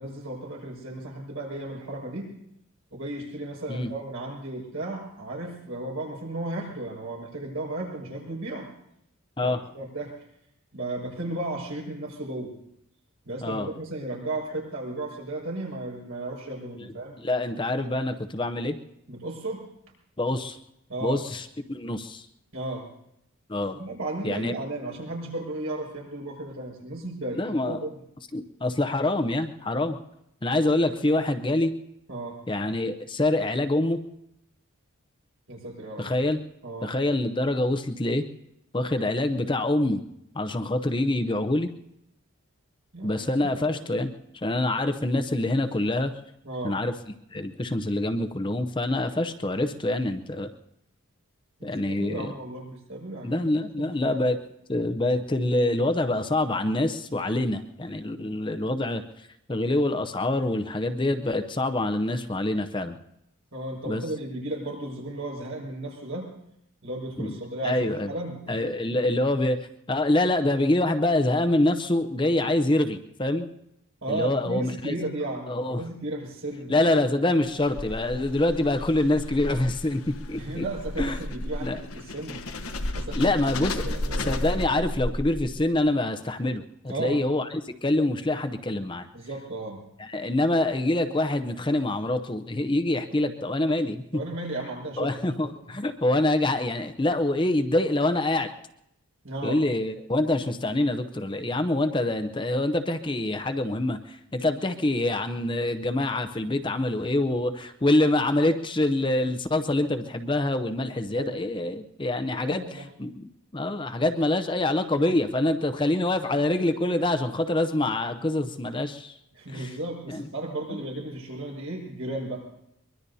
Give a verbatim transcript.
نزل تعتبر اخر ازاي، مثلا حد بقى جاي يعمل الحركه دي وجاي يشتري مثلا الدواء امم. من عندي وبتاع، عارف هو بقى المفروض ان هو هياخده، يعني هو محتاج الدواء هياخده، مش هياخده يبيعه. اه. الحوار ده ب- بكتب له بقى على الشريط من نفسه جوه، بحيث لما يروح اه. مثلا يرجعه في حته او يبيعه في صيدليه تانيه ما ما يعرفش ياخده مني، فاهم؟ لا انت عارف بقى انا كنت بعمل ايه؟ بتقصه. بقص بقص اه. الشريط من النص. اه. اه. وبعدين تحت يعني الاعلان عشان محدش برضه ايه يعرف ياخده يبيعه في حته تانيه، الناس لا بتبيع. ما اصل اصل حرام يعني حرام. انا عايز اقول لك في واحد جالي اه. يعني سارق علاج امه. يا ساتر يا رب. تخيل. اه. تخيل الدرجه وصلت لايه. واخد علاج بتاع امه علشان خاطر يجي يبيعه لي. بس انا قفشته يعني عشان انا عارف الناس اللي هنا كلها. انا اه. عارف البيشنس اللي جنبي كلهم فانا قفشته عرفته يعني انت. يعني بيستهبلوا يا عم والله، بيستهبلوا لا يعني. لا لا لا بقت بقت ال- الوضع بقى صعب على الناس وعلينا يعني ال- الوضع. غلو الاسعار والحاجات ديت بقت صعبة على الناس وعلينا فعلا. اه، انت متابع بس. اللي بيجي لك برضه الزبون اللي هو زهقان من نفسه ده، اللي هو بيدخل الصيدليه عايز ايوه ياخد ايوه. حالا. أيوة. اللي اللي هو بي... آه لا لا ده بيجي لي واحد بقى زهقان من نفسه جاي عايز يرغي فاهم. اللي اه، هو هو الناس مش الكبيره عايز. دي يا عم، هو الناس الكبيره في السن. لا لا لا ده مش شرط بقى دلوقتي بقى كل الناس كبيرة في السن. لا ساعات مثلا بيجي واحد كبير لا في السن، مثلا لا ما بص. بيشتكي. صدقني عارف لو كبير في السن انا ما استحمله هتلاقيه اه، هو عايز يتكلم ومش لاقي حد يتكلم معاه. بالظبط اه. انما يجي لك واحد متخانق مع مراته يجي يحكي لك طب انا مالي. طب انا مالي يا عم، عندها هو شغل. انا هو أنا اجي يعني لا وايه يتضايق لو انا قاعد. يقول اه. لي هو انت مش مستعنين يا دكتور ولا ايه يا عم هو انت ده انت هو انت بتحكي حاجه مهمه. انت بتحكي عن الجماعه في البيت عملوا ايه و... واللي ما عملتش ال- الصلصه اللي انت بتحبها والملح الزياده ايه يعني حاجات. اه حاجات ملهاش اي علاقه بيا فانا انت تخليني واقف على رجلي كل ده عشان خاطر اسمع قصص ملهاش. بالظبط، بس انت يعني عارف برضه اللي بيعجبني في الشغلانه دي ايه؟ الجيران بقى.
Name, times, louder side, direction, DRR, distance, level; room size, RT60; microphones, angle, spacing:
voice 1, 0.0-2.3 2.9-8.7 9.4-10.1 10.7-12.5 13.2-17.1 19.1-19.6 20.9-21.2 22.5-22.9 23.7-28.0 32.1-32.4 35.5-36.1 36.6-36.9 42.9-44.0 46.4-46.8 51.6-53.5 53.8-54.2 63.5-66.4 66.8-68.6 74.0-77.0 80.4-82.4 82.9-84.9 86.9-87.2 89.1-89.8 94.1-95.5 99.2-99.6 111.1-111.4 112.4-112.9 119.3-122.4, right 2 dB, 80° right, -3 dB, 5.7 m, -35 dB
voice 2, 17.2-18.8 20.2-20.6 21.0-22.2 23.5-23.8 24.2-24.5 27.4-27.8 28.3-30.0 30.4-31.8 32.5-34.0 36.0-36.4 36.8-38.3 38.7-40.0 40.3-41.7 43.0-46.1 46.6-46.9 47.3-50.5 51.6-52.3 53.2-54.4 54.7-59.0 59.5-63.0 63.9-64.0 67.2-67.3 67.6-68.1 68.5-73.5 74.1-75.0 75.5-75.8 76.7-80.0 80.3-80.6 81.0-81.2 81.6-81.8 83.1-83.8 84.2-89.1 90.0-94.2 95.0-98.5 99.4-119.1 119.5-119.7 120.1-120.2 120.7-120.8, left 1 dB, 20° left, 7 dB, 0.6 m, -25 dB
sound 1, 77.5-85.7, left 1 dB, 80° left, 1.1 m, -33 dB
23.5 x 22.0 x 2.7 m, 0.80 s
head